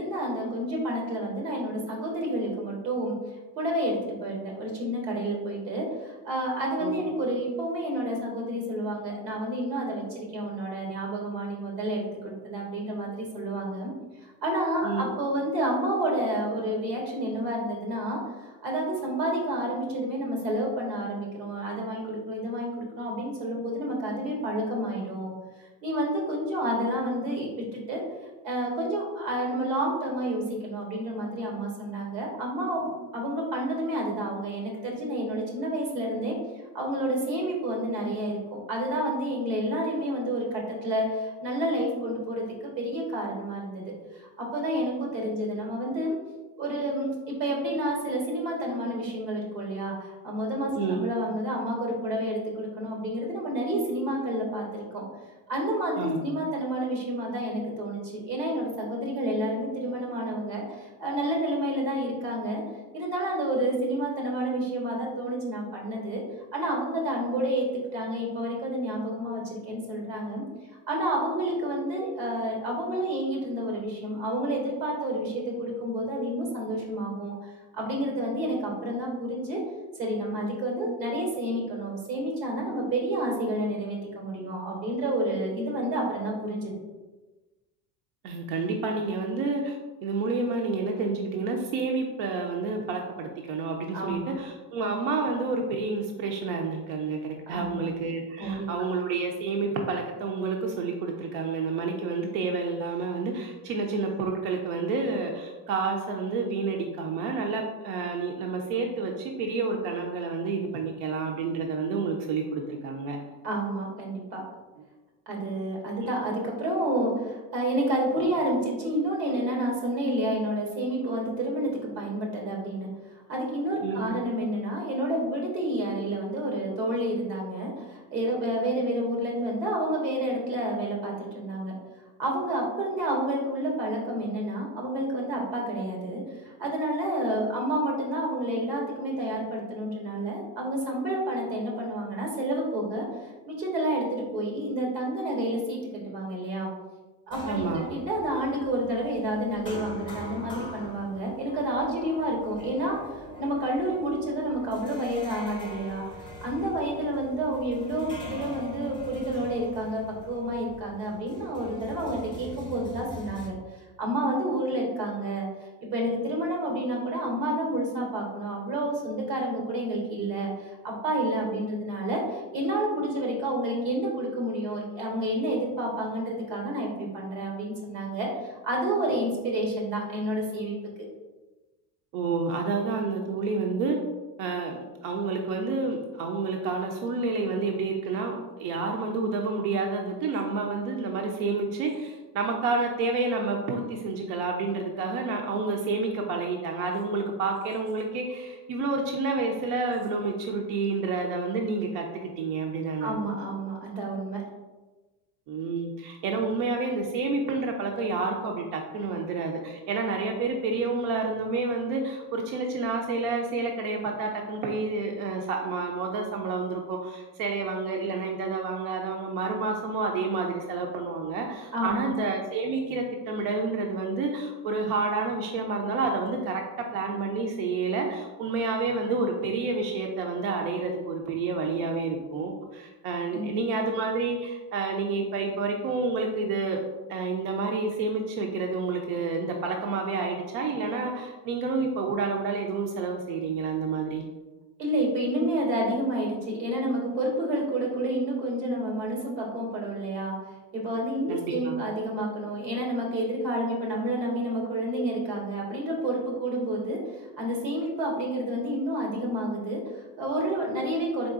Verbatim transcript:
நான் அந்த கொஞ்சம் பணத்துல வந்து நான் என்னோட சகோதரிகளுக்கு மட்டும் புடவை எடுத்துட்டு போயிருந்தேன். ஒரு சின்ன கடையில போயிட்டு. அ அது வந்து ஓஹோ! எனக்கு ஒரு இப்பவுமே என்னோட சகோதரி சொல்லுவாங்க. நான் வந்து இன்னும் அத வச்சிருக்கேன் உன்னோட ஞாபகமா நீ முதல்ல எடுத்து குடுத்தது அப்படின்ற மாதிரி சொல்லுவாங்க. ஆனா, ம். அப்போ வந்து அம்மாவோட ஒரு ரியாக்ஷன் என்னவா இருந்ததுன்னா, அதாவது சம்பாதிக்க ஆரம்பிச்சதுமே நம்ம செலவு பண்ண ஆரம்பிக்கிறோம். அத வாங்கி குடுக்குறோம், இத வாங்கி குடுக்குறோம் அப்படின்னு சொல்லும்போது நமக்கு அதுவே பழக்கமாயிடும். நீ வந்து கொஞ்சம் அதெல்லாம் வந்து விட்டுட்டு, அ கொஞ்சம் அ நம்ம லாங் டர்மா யோசிக்கணும் அப்படின்ற மாதிரி அம்மா சொன்னாங்க. அம்மா அவங்க பண்ணதுமே அதுதான். அவங்க எனக்கு தெரிஞ்சு நான் என்னோட சின்ன வயசுல இருந்தே அவங்களோட சேமிப்பு வந்து நெறைய இருக்கும். அதுதான் வந்து எங்கள எல்லாரையுமே வந்து ஒரு கட்டத்துல நல்ல லைஃப் கொண்டு போறதுக்கு பெரிய காரணமா இருந்தது. அப்பதான் எனக்கும் தெரிஞ்சது. நம்ம வந்து ஒரு இப்ப எப்படின்னா சில சினிமா தனமான விஷயங்கள் இருக்கும் இல்லையா? அ மொத மாசம் ம். சம்பளம் வாங்குனதும் அம்மாவுக்கு ஒரு புடவை எடுத்து குடுக்கணும் அப்படிங்கிறது நம்ம நெறைய சினிமாக்கள்ல பார்த்திருக்கோம். அந்த மாதிரி ஆமா. சினிமாத்தனமான விஷயமா தான் எனக்கு தோணுச்சு. ஏன்னா என்னோட சகோதரிகள் எல்லாருமே திருமணமானவங்க. அ நல்ல நிலைமையில தான் இருக்காங்க. இருந்தாலும் அந்த ஒரு சினிமாத்தனமான விஷயமா தான் தோணுச்சு நான் பண்ணது. ஆனா அவங்க அத அன்போட ஏத்துக்கிட்டாங்க. இப்ப வரைக்கும் அத ஞாபகமா வச்சிருக்கேன்னு சொல்றாங்க. ஆனா அவங்களுக்கு வந்து அ அவங்களும் ஏங்கிட்டு இருந்த ஒரு விஷயம். அவங்களும் எதிர்பார்த்த ஒரு விஷயத்த குடுக்கும்போது, அது இன்னும் சந்தோஷமாகும். அப்படிங்கிறது வந்து எனக்கு அப்புறம் தான் புரிஞ்சு, சரி நம்ம அதுக்கு வந்து நெறைய சேமிக்கணும். சேமிச்சா தான் நம்ம பெரிய ஆசைகள நிறைவேத்திக்க முடியும். அப்படின்ற ஒரு இது வந்து அப்புறம் தான் புரிஞ்சது. கண்டிப்பா நீங்க வந்து இது மூலியமா நீங்க என்ன தெரிஞ்சுக்கிட்டீங்கன்னா, சேமிப்ப வந்து பழக்கப்படுத்திக்கணும் அப்படின்னு சொல்லிட்டு, ஆமா, உங்க அம்மா வந்து ஒரு பெரிய இன்ஸ்பிரேஷனா இருந்திருக்காங்க. கரெக்ட்டா? ஆமா. உங்களுக்கு கண்டிப்பா. அவங்களுடைய சேமிப்பு பழக்கத்த உங்களுக்கும் சொல்லிக் குடுத்துருக்காங்க. இந்த மணிக்கு வந்து தேவையில்லாம வந்து சின்ன சின்ன பொருட்களுக்கு வந்து காச வந்து வீணடிக்காம, நல்லா அ நீ நம்ம சேர்த்து வச்சு பெரிய ஒரு கனவுகள வந்து இது பண்ணிக்கலாம் அப்படின்றத வந்து உங்களுக்கு சொல்லிக் குடுத்துருக்காங்க. ஆமா, கண்டிப்பா. அது அதுதான். அதுக்கப்புறம் அ எனக்கு அது புரிய ஆரம்பிச்சுருச்சு. இன்னொன்னு என்னன்னா, நான் சொன்னேன் இல்லையா, என்னோட சேமிப்பு வந்து திருமணத்துக்கு பயன்பட்டது அப்படின்னு. அதுக்கு இன்னொரு ம். காரணம் என்னன்னா, என்னோட விடுதி அறையில வந்து ஒரு தோழி இருந்தாங்க. ஏதோ வே வேற வேற ஊர்லேருந்து வந்து அவங்க வேற இடத்துல வேலை பார்த்துட்டு இருந்தாங்க. அவங்க அப்ப இருந்தே அவங்களுக்குள்ள பழக்கம் என்னன்னா, அவங்களுக்கு வந்து அப்பா கிடையாது. அதனால அம்மா மட்டும் தான் அவங்கள எல்லாத்துக்குமே தயார்படுத்தணுன்றனால, அவங்க சம்பள பணத்த என்ன பண்ணுவாங்கன்னா, செலவு போக மிச்சத்தெல்லாம் எடுத்துட்டு போயி, இந்த தங்க நகையில சீட்டு கட்டுவாங்க இல்லையா? அப்படி ஆமா. கட்டிட்டு அந்த ஆண்டுக்கு ஒரு தடவ ஏதாவது நகை வாங்குறது, அந்த மாதிரி பண்ணுவாங்க. எனக்கு அது ஆச்சரியமா இருக்கும். ஏன்னா, நம்ம கல்லூரி முடிச்சதும் நமக்கு அவ்வளோ வயது ஆகாது இல்லையா? அந்த வயதுல வந்து அவங்க எவ்வளோ தூரம் வந்து புரிதலோட இருக்காங்க, பக்குவமா இருக்காங்க அப்படின்னு நான் ஒரு தடவ அவங்கட்ட கேட்கும்போது தான் சொன்னாங்க. அம்மா வந்து ஊர்ல இருக்காங்க. இப்ப எனக்கு திருமணம் அப்படின்னா கூட அம்மா தான் முழுசா பார்க்கணும். அவ்வளோ சொந்தக்காரங்க கூட எங்களுக்கு இல்ல. அப்பா இல்ல அப்படின்றதுனால, என்னால முடிஞ்ச வரைக்கும் அவங்களுக்கு என்ன குடுக்க முடியும்? அவங்க என்ன எதிர்பார்ப்பாங்கன்றதுக்காக நான் இப்படி பண்றேன் அப்படின்னு சொன்னாங்க. அதுவும் ஒரு இன்ஸ்பிரேஷன் தான் என்னோட சேமிப்புக்கு. ஓ! அதாவது அந்த தோழி வந்து அ அவங்களுக்கு வந்து அவங்களுக்கான சூழ்நிலை வந்து எப்படி இருக்குன்னா, யாரும் வந்து உதவ முடியாததுக்கு நம்ம வந்து இந்த மாரி சேமிச்சு, நமக்கான தேவைய நம்ம பூர்த்தி செஞ்சுக்கலாம் அப்படின்றதுக்காக நான் அவங்க சேமிக்க பழகிட்டாங்க. அது உங்களுக்கு பார்க்கையில உங்களுக்கே இவ்வளோ ஒரு சின்ன வயசுல இவ்வளோ மெச்சூரிட்டின்றத வந்து நீங்க கத்துக்கிட்டீங்க. அப்படிதானே? ஆமா, ஆமா. அதான் உண்ம. ம். ஏன்னா உண்மையாவே இந்த சேமிப்புன்ற பழக்கம் யாருக்கும் அப்படி டக்குன்னு வந்துராது. ஏன்னா நெறைய பேரு பெரியவங்களா இருந்துமே வந்து ஒரு சின்ன சின்ன ஆசையில சேல கடைய பார்த்தா டக்குன்னு போய் அ ச ம மொத சம்பளம் வந்திருக்கும். சேலைய வாங்க, இல்லன்னா இந்த இத வாங்க, அத வாங்க மறுமாசமும் அதே மாதிரி செலவு பண்ணுவாங்க. ஆனா ஆமா, இந்த சேமிக்கிற திட்டமிடல்ன்றது வந்து ஒரு ஹார்டான விஷயமா இருந்தாலும், அத வந்து கரெக்ட்டா பிளான் பண்ணி செய்யல, உண்மையாவே வந்து ஒரு பெரிய விஷயத்த வந்து அடையறதுக்கு ஒரு பெரிய வழியாவே இருக்கும். அ நீங்க கண்டிப்பா. அது மாதிரி அ நீங்க இப்ப இப்ப வரைக்கும் உங்களுக்கு இது அ இந்த மாரி சேமிச்சு வைக்கிறது உங்களுக்கு இந்த பழக்கமாவே ஆயிடுச்சா? இல்லன்னா நீங்களும் இப்ப ஊடால ஊடால எதுவும் செலவு செய்றீங்களா அந்த மாதிரி? இல்ல. இப்ப இன்னுமே அது அதிகமாயிடுச்சு. ஏன்னா நமக்கு பொறுப்புகள் கூட கூட இன்னும் கொஞ்சம் நம்ம மனசும் பக்குவப்படும் இல்லையா? இப்ப வந்து இன்னும் கண்டிப்பா. சேமிப்பு அதிகமாக்கணும். ஏன்னா நமக்கு எதிர்காலம் இப்ப நம்மள நம்பி நம்ம குழந்தைங்க இருக்காங்க. அப்படின்ற பொறுப்பு கூடும்போது, அந்த சேமிப்பு அப்படிங்கிறது வந்து இன்னும் அதிகமாகுது. ஒரு நெறையவே குறை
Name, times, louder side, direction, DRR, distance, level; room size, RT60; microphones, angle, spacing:
voice 1, 0.0-3.1 3.6-13.9 14.4-25.3 25.6-28.0 28.4-36.4 36.7-46.2 46.6-55.0 55.5-62.6 62.9-66.2 66.5-70.4 70.9-79.6 80.0-86.7 93.9-94.3 97.5-97.8 98.4-98.9 113.4-114.4 115.3-122.9 123.3-131.7 132.2-143.1 143.5-146.7 147.3-156.0 156.4-160.0 160.3-163.5 164.0-165.5 165.9-180.7 203.0-204.4 221.7-222.1 233.3-233.5 244.8-250.3 250.7-261.3, right 1 dB, 90° right, 0 dB, 1.1 m, -29 dB
voice 2, 50.7-51.1 56.0-56.4 88.2-89.8 90.0-113.2 123.8-124.2 147.4-147.9 182.1-184.0 184.4-203.2 205.5-226.6 226.9-236.8 237.1-244.2 251.3-251.8, right 4 dB, 65° right, 1 dB, 0.6 m, -29 dB
sound 1, 147.3-163.5, left 1 dB, 10° left, 0.7 m, -43 dB
3.9 x 3.6 x 2.4 m, 1.2 s
hypercardioid pair, 70°, 48 cm